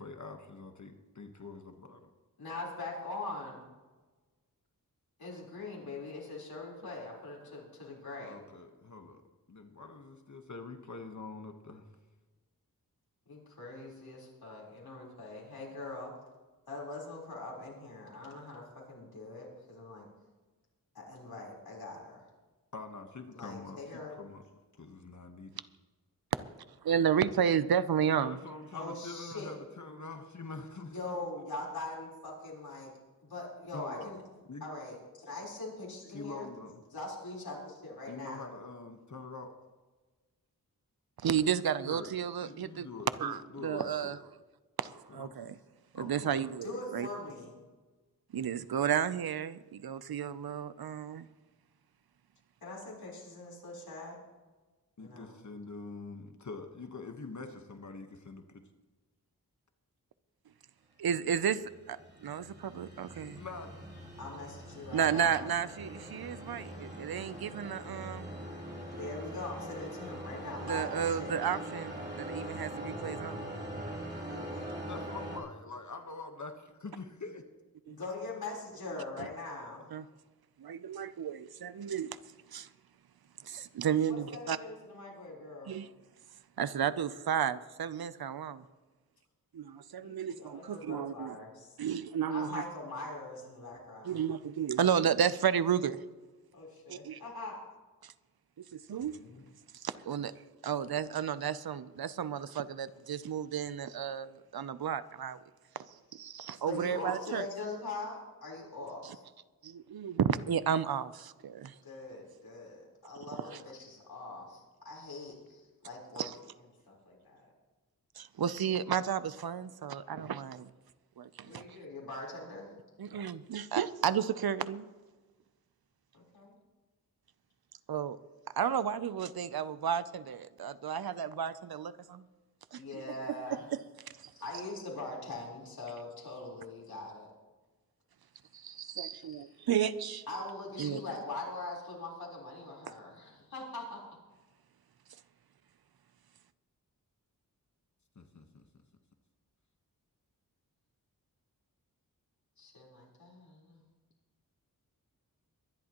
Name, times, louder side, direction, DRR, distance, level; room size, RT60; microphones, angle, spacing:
voice 1, 0.0-2.1 8.2-9.2 9.5-11.8 22.7-24.4 24.8-25.5 28.0-30.9 33.7-34.2 34.5-34.7 36.1-36.8 38.1-39.5 41.8-42.1 42.4-44.1 45.1-45.4 45.9-46.3 55.0-58.6 63.4-63.7 74.8-77.4 79.7-79.8 98.9-99.5 148.1-148.6, left 3 dB, 50° left, 5 dB, 1.3 m, -45 dB
voice 2, 2.4-3.7 5.2-8.4 13.3-16.1 16.7-20.1 20.9-22.2 23.3-24.1 28.7-29.5 30.9-32.9 33.2-34.2 34.6-36.5 36.9-38.5 46.6-47.6 52.6-54.2 55.0-55.4 64.2-65.5 68.8-71.5 74.3-74.8 77.9-79.8 84.1-85.8 90.0-91.8 92.2-94.2 96.5-97.6 106.4-109.2 111.8-116.3 116.9-117.5 121.4-122.7 126.1-126.6 132.8-133.6 134.3-137.3 138.7-139.5 140.3-144.0 152.6-153.8, left 2 dB, 80° left, -4 dB, 4.1 m, -42 dB
voice 3, 26.8-28.4 41.2-42.9 43.2-44.2 44.8-45.5 45.9-47.1 48.3-51.3 61.0-61.6 61.9-63.4 64.9-68.3 70.7-73.5 77.9-78.0 79.9-80.0 80.6-82.2 82.5-82.7 83.4-84.6 85.7-85.9 86.6-88.6 89.5-91.4 91.8-92.6 94.0-96.0 96.9-97.2 98.0-98.1 98.6-99.2 99.8-100.3 100.6-105.4 105.8-105.9 106.1-107.5 109.6-111.7 116.2-116.3 118.2-120.7 121.2-121.6 123.0-124.9 127.9-128.2 128.6-132.2 132.7-133.0 133.7-133.8 134.2-134.3 138.5-140.2 140.8-141.0, right 8 dB, 75° right, 15 dB, 0.6 m, -32 dB
sound 1, 61.3-75.4, right 1 dB, 30° right, 3.6 m, -42 dB
23.5 x 11.0 x 3.0 m, 1.3 s
wide cardioid pair, 75°, 37 cm